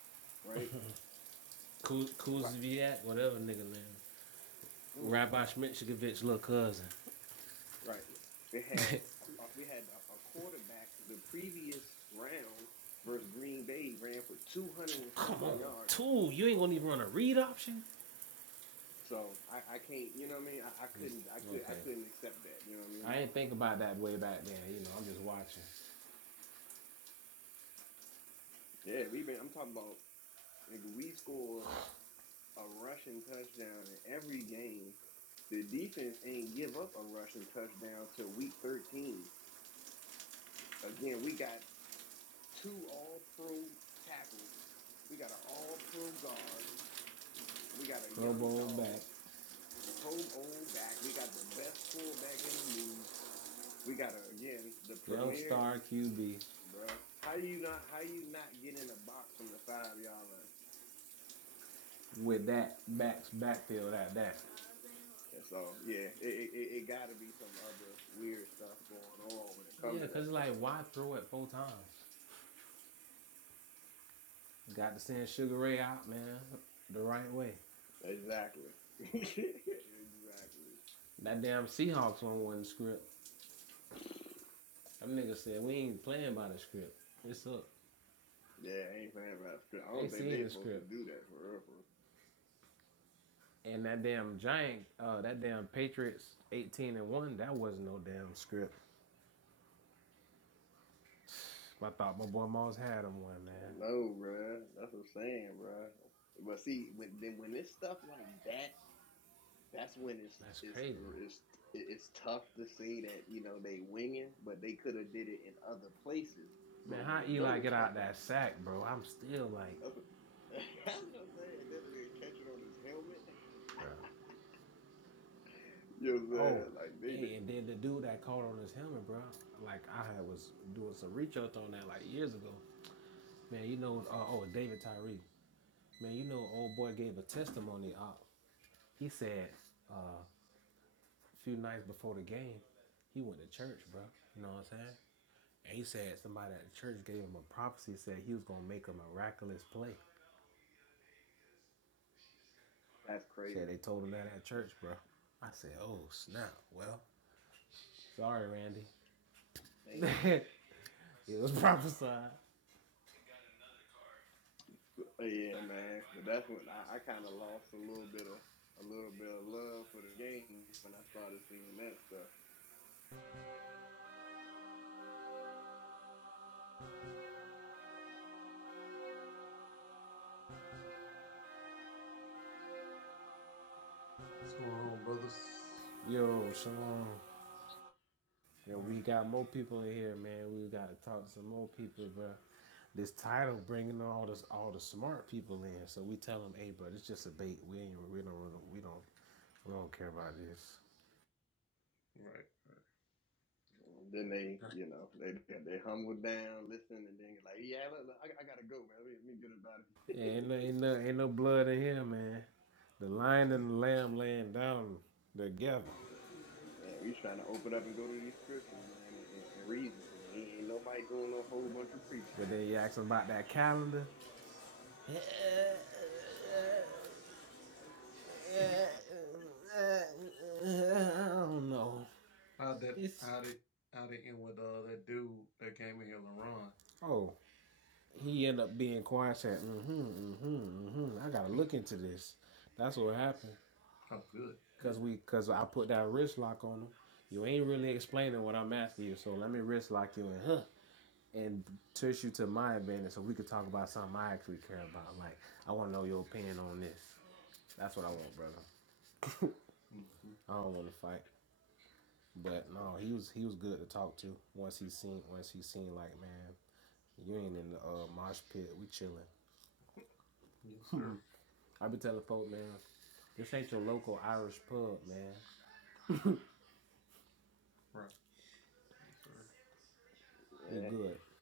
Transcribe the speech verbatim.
right? Cool, cool right. Zviak, whatever nigga name. Mm. Rabbi Schmitchikovich, little cousin. Right. They had uh, we had a, a quarterback the previous round versus Green Bay ran for two hundred Come on, yards. Two? You ain't gonna even run a read option? So I, I can't, you know what I mean? I, I couldn't, I, could, okay. I couldn't accept that. You know what I mean? I didn't think about that way back then. You know, I'm just watching. Yeah, we've been. I'm talking about. Like, we score a rushing touchdown in every game. The defense ain't give up a rushing touchdown till week thirteen. Again, we got two All-Pro tackles. We got an All-Pro guard. We got a young dog, back. A pro old back. We got the best fullback in the league. We got a, again the premier star Q B. Bro, how you not? How you not get in a box from the five yard line? With that backs backfield at that. So yeah, it it, it got to be some other weird stuff going on when it comes. Yeah, because like, why throw it four times? Got to send Sugar Ray out, man, the right way. Exactly. Exactly. That damn Seahawks one wasn't script. Them niggas said we ain't playing by the script. It's up. Yeah, I ain't playing by the script. I don't they think they're supposed script. to do that for real. For real. And that damn giant, uh, that damn Patriots eighteen and one, that wasn't no damn script. I thought my boy Moss had him one, man. No, bro. That's what I'm saying, bro. But see, when then when it's stuff like that, that's when it's that's it's, crazy. It's, it's tough to say that, you know, they winging, but they could have did it in other places. Man, how Eli get out that sack, bro? I'm still like. That's what I'm saying. They catch it on his helmet. You know what I'm saying? Oh, like they, and, and then the dude that caught on his helmet, bro, like I was doing some research on that like years ago. Man, you know, uh, oh, David Tyree. Man, you know, old boy gave a testimony. Uh, he said uh, a few nights before the game, he went to church, bro. You know what I'm saying? And he said somebody at the church gave him a prophecy, said he was going to make a miraculous play. That's crazy. Said they told him that at church, bro. I said, oh, snap. Well, sorry, Randy. It was prophesied. Yeah, man. But that's when I, I kind of lost a little bit of a little bit of love for the game when I started seeing that stuff. What's going on, brothers? Yo, Shalom. Yeah, we got more people in here, man. We got to talk to some more people, bro. This title bringing all this, all the smart people in. So we tell them, hey, bro, it's just a bait. We ain't, we don't, we don't, we don't care about this. Right. right. Then they, you know, they they humble down, listen, and then like, yeah, look, look, I, I gotta go, man. Let me get about it. Yeah, ain't no, ain't no, ain't no blood in here, man. The lion and the lamb laying down together. Man, we trying to open up and go to these scriptures, man, and, and, and read them. Ain't nobody doing a whole bunch of preaching. But then you ask them about that calendar. I don't know. How that? How did? How they end with uh, that dude that came in here, LaRon? Oh, he ended up being quiet. Said, "Mm-hmm, mm-hmm, mm-hmm. I gotta look into this." That's what happened. Oh, good. Cause we, cause I put that wrist lock on him. You ain't really explaining what I'm asking you, so let me wrist lock you in, huh? And push you to my advantage, so we could talk about something I actually care about. Like, I want to know your opinion on this. That's what I want, brother. mm-hmm. I don't want to fight, but no, he was he was good to talk to. Once he seen, once he seen, like, man, you ain't in the uh, mosh pit. We chilling. Yes, sir. I be telling folk, man, this ain't your local Irish pub, man. Right. Yes, sir. You're good.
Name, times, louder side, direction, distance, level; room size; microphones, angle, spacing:
voice 1, 0.2-7.9 8.5-9.0 9.3-9.6 10.3-10.5 11.2-11.3 12.9-13.1 14.9-19.1 21.0-21.1 21.4-21.9 22.9-27.1 27.5-28.2 28.5-28.6 30.5-30.8 31.6-32.0 32.5-32.6 35.4-35.5 39.6-40.9 42.0-43.0 43.4-43.5 44.4-50.4 50.6-53.9 55.1-57.4 58.8-58.9 59.4-59.6 60.7-65.5 67.5-68.2 68.9-73.2 74.7-77.6 80.4-80.5 80.9-84.0 85.0-87.7 90.0-90.8 93.6-98.9 101.3-103.8 110.4-111.2 116.7-119.9 120.4-120.6 121.4-126.0 126.3-126.6 127.1-135.3 135.9-138.2 139.0-139.6 139.9-140.3 141.4-142.7 143.1-145.0 145.6-150.3 153.5-155.0 155.4-157.0 157.5-158.9 159.9-162.4 163.1-164.2 165.6-165.7 166.0-166.2 171.1-171.2 172.7-172.9 185.8-187.4 188.7-200.8 210.2-212.5 212.8-215.0 215.3-216.1 222.4-224.6 225.0-232.6 233.0-233.1 237.0-237.4 238.1-243.6 243.9-244.1 244.8-251.1 251.3-258.7 259.2-259.6 260.5-261.2 262.3-266.5 267.2-269.3 270.8-271.2 271.8-276.5 278.9-279.1 279.5-279.6 280.5-281.2, right 6 dB, 85° right, 0.4 m, -41 dB
voice 2, 7.8-8.2 8.5-9.0 9.4-12.7 13.0-15.9 19.0-23.1 28.8-30.0 30.7-31.7 32.6-34.9 35.5-39.3 40.8-41.7 42.5-43.8 44.0-44.5 45.1-46.7 47.8-49.0 49.8-53.1 53.8-55.6 56.6-60.5 65.3-70.5 78.0-78.7 79.0-80.8 83.9-84.6 88.6-91.8 103.5-106.1 106.4-108.7 109.7-111.4 111.7-116.5 116.9-118.1 119.8-120.0 120.5-124.1 125.5-127.3 153.0-153.7 159.6-160.3 164.7-168.4 168.8-172.3 203.7-210.3 216.6-222.4 280.6-281.0, left 2 dB, 30° left, 0.4 m, -47 dB
sound 1, 173.1-187.9, right 1 dB, 45° right, 0.9 m, -51 dB
voice 3, 183.8-186.1 187.7-187.8 188.7-189.0 192.0-192.6 202.1-202.8 204.6-204.7 214.0-214.1 228.1-228.2 228.6-228.7 232.6-233.6 233.9-236.7 244.0-245.0 258.1-258.3 259.9-260.3 262.8-263.1 270.0-270.1 270.6-271.2 277.9-278.1 279.0-279.5 281.1-281.2, left 2 dB, 85° left, 0.8 m, -48 dB
sound 2, 215.8-229.0, left 1 dB, 60° left, 1.4 m, -55 dB
4.5 x 2.8 x 2.8 m
head